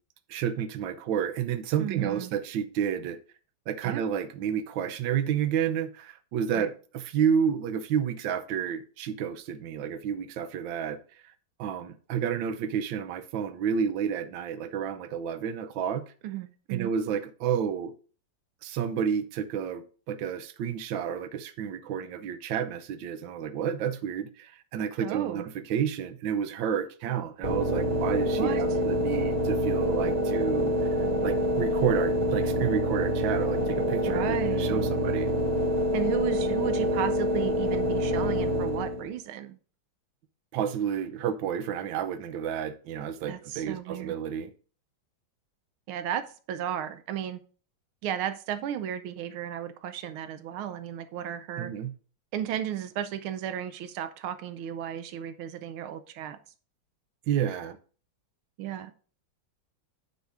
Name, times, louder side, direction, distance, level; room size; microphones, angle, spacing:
voice 1, 0.3-3.2 3.7-11.0 11.2-11.3 11.6-16.0 16.7-17.9 18.6-35.3 40.5-44.5 51.6-51.9 57.3-57.8, right 8 dB, 70° right, 1.5 m, -30 dB
voice 2, 1.8-2.3 3.8-4.0 6.5-6.7 16.2-16.9 25.0-25.4 28.4-28.6 34.1-34.8 35.9-39.6 43.3-44.2 45.9-47.4 48.0-51.7 52.3-56.4 58.6-58.9, right 10 dB, 90° right, 1.6 m, -34 dB
sound 1, 27.4-39.1, equal, 30° right, 0.8 m, -26 dB
9.3 x 4.8 x 4.8 m
omnidirectional pair, 2.2 m